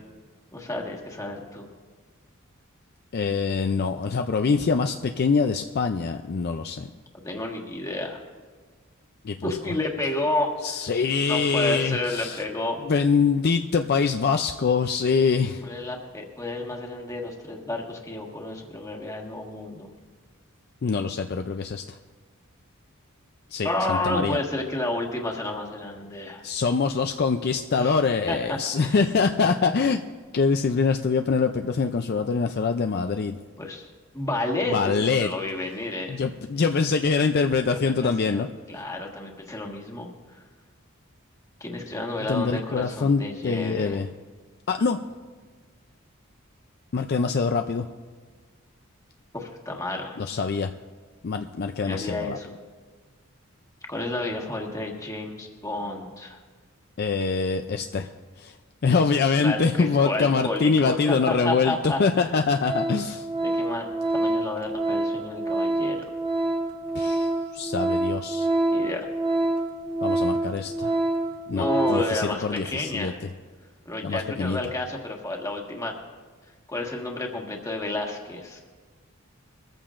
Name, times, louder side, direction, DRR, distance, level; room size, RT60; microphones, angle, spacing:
voice 1, 0.5-1.7 7.2-8.2 9.4-12.8 15.6-19.9 23.6-26.4 27.8-28.0 28.3-29.0 33.6-33.9 34.1-36.2 37.7-40.4 41.6-44.0 49.3-50.2 51.8-52.5 53.9-56.4 59.4-62.4 63.4-66.0 68.7-69.1 71.5-73.2 73.8-75.9 76.7-78.6, left 2 dB, 15° left, 0 dB, 1.5 m, -31 dB
voice 2, 3.1-6.9 9.2-9.5 10.6-12.4 12.8-15.6 20.8-22.0 23.5-24.4 26.4-30.0 30.3-33.4 34.7-35.3 36.1-38.5 38.7-38.8 42.3-44.1 44.7-45.0 46.9-47.9 50.2-50.7 51.2-52.4 57.0-58.1 58.4-58.6 58.8-63.3 66.9-68.5 70.0-70.9 71.5-73.1 74.0-74.6, left 5 dB, 45° left, 6 dB, 0.4 m, -24 dB
Organ, 61.6-61.7 62.2-62.4 62.6-72.2 72.5-72.7, right 2 dB, 25° right, 1.0 m, -26 dB
22.5 x 14.5 x 2.5 m, 1.5 s
head